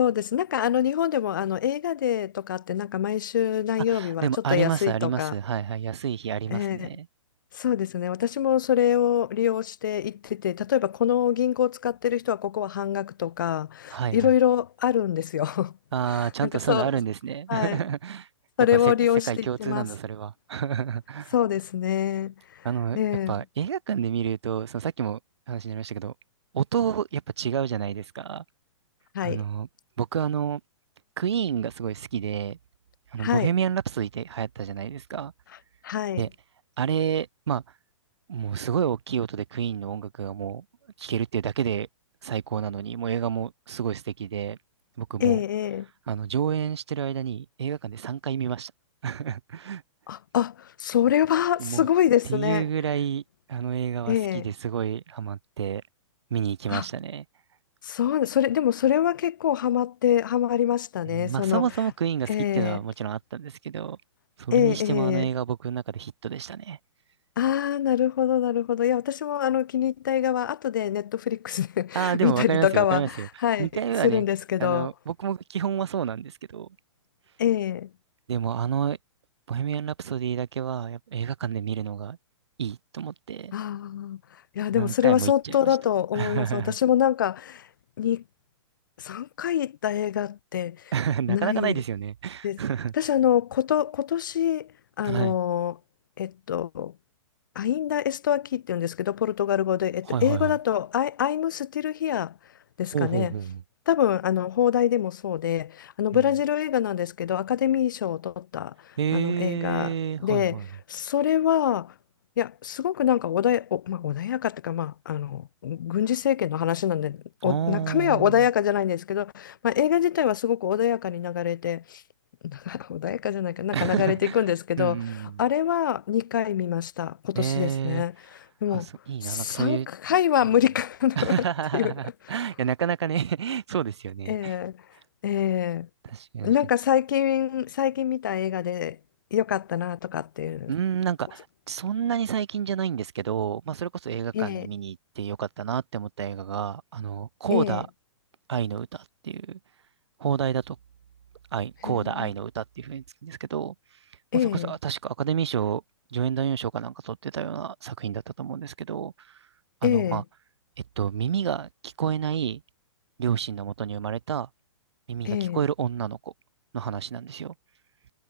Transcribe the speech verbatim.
そうです。なんかあの日本でもあの映画デーとかってなんか毎週何あ、曜日でもはちょっと安ありますあります。いとか、はいはい。安い日ありますええ、ね。そうですね。私もそれを利用して行ってて、例えばこの銀行を使ってる人はここは半額とか、いろいはいはい。ろあるんですよ。ああ、ちゃんとそういうのあなんかそう、るんですね。はい。それをやっぱせ、世界利用して行っ共通なんだ、てます。それは。そうですね。あの、やっええ、ぱ映画館で見ると、そのさっきも話になりましたけど、音やっぱ違うじゃないですか。はい。あの、僕あの、クイーンがすごい好きで、あの、ボはい。ヘミアン・ラプソディって流行ったじゃないですか。で、はい。あれ、まあ、もうすごい大きい音でクイーンの音楽がもう聴けるっていうだけで最高なのに、もう映画もすごい素敵で、僕えも、え、ええ、あの、上演してる間に映画館でさんかい見ました。あ、あ、それはもう、っすごいでていうすね。ぐらい、あの映画は好きでええ、すごいハマって見に行きましあ、たね。そうね、それ、でもそれは結構ハマって、ハマりましたね。まあ、その、そもそもクイーンが好えきっていうのはもえ、ちろんあったんですけど、そえれにしてもあの映え、ええ、画僕の中でヒットでしたね。ああ、なるほど、なるほど。いや、私もあの気に入った映画は、後でネットフリックスで ああ、で見たもわかりますよ、りとかは、わかりますよ。似たはい、ようなね、するんですけあの、ど、僕も基本はそうなんですけど、ええ、でもあの、ボヘミアン・ラプソディだけはやっぱ映画館で見るのがいいと思って、ああ、いや、でもそれは何回も行っ相当だちゃいました。と思います。私もなんか、に、さんかい行った映画ってなかなかないでないすよね。です。私、あの、こと、今年、あはい。の、えっと、アインダ・エストアキーっていうんですけど、ポルトガル語で、えっと、英はいはいはい。語だと、I, I'm still here ですほうかね。ほうほう。多分、あの、邦題でもそうで、あの、ブラうん。ジル映画なんですけど、アカデミー賞を取ったあの映画えー、はいで、はいはい。それは、いや、すごくなんか穏や、お、まあ、穏やかっていうか、まあ、あの、軍事政権の話なんで、あお、中身は穏やー。かじゃないんですけど、まあ、映画自体はすごく穏やかに流れて、なんか穏やかじゃないか、なんか流れていくんですけうど、ん。あれはにかい見ました、今年ですえね。でー、あ、も、そう、いいな。なんかそう3いう、回は無理かなっていう。いや、なかなかね、そうですよね。ええ、え確かに確かに。え、なんか最近、最近見た映画で良かったなとかっていう。うーん、なんか、そんなに最近じゃないんですけど、まあ、それこそ映画館で見ええ、に行ってよかったなって思った映画が、あの、コーダええ、愛の歌っていう、放題だと愛、コーダ愛の歌っていう風につくんですけど、まあ、それこそええ、確かアカデミー賞、助演男優賞かなんか取ってたような作品だったと思うんですけど、あの、まあ、ええ、えっと、耳が聞こえない両親のもとに生まれた耳が聞こえええ、る女の子の話なんですよ。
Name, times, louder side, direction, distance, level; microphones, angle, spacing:
voice 1, 0.0-5.3 6.5-6.9 7.5-15.7 16.1-16.9 17.5-17.8 18.6-19.9 21.3-22.3 22.9-23.3 29.1-29.4 33.2-33.5 35.8-36.2 45.2-45.9 50.1-52.6 54.1-54.5 56.7-56.8 57.8-61.6 62.3-62.8 64.5-65.3 67.4-73.7 74.0-74.9 77.4-77.9 83.5-84.2 84.6-87.7 88.0-88.2 89.0-90.8 91.3-91.8 92.4-92.6 92.9-94.7 95.0-95.8 96.2-96.9 97.6-102.3 102.8-103.3 103.9-108.7 109.1-109.9 110.2-110.6 110.9-111.9 112.4-122.0 122.4-125.0 125.4-128.1 128.6-128.9 129.2-131.3 131.7-131.9 134.3-134.7 135.2-135.9 136.4-139.0 139.3-140.7 144.3-144.7 147.5-147.8 151.8-152.3 154.3-154.7 159.8-160.2 165.2-165.6, left 10 dB, 40° left, 0.8 m, -25 dB
voice 2, 3.9-7.1 13.9-14.3 15.9-18.3 18.7-18.9 19.3-21.3 22.6-23.0 23.3-25.2 25.5-26.1 26.5-28.4 29.2-29.7 30.0-30.6 31.2-32.6 33.1-35.3 36.2-36.3 36.8-37.6 38.3-40.6 41.0-41.9 42.2-44.6 45.0-45.4 46.1-48.7 49.0-49.8 51.6-51.9 52.3-53.2 53.5-55.8 56.3-57.2 61.1-64.0 64.4-66.8 71.9-73.3 73.6-74.2 74.6-76.7 78.3-79.0 79.5-82.2 82.6-83.5 84.7-85.8 86.1-86.8 90.9-92.9 95.0-95.4 100.1-100.5 102.9-103.6 106.1-106.2 109.0-110.7 117.4-118.5 123.7-124.4 124.8-125.4 127.4-128.0 128.7-129.9 131.2-134.5 136.0-136.5 140.7-147.9 148.5-149.6 150.2-150.8 151.5-153.7 154.4-155.8 156.1-159.1 159.8-160.2 161.0-162.6 163.2-164.5 165.1-166.2 166.7-167.5, right 8 dB, 55° right, 5.5 m, -29 dB
hypercardioid pair, 180°, 16 cm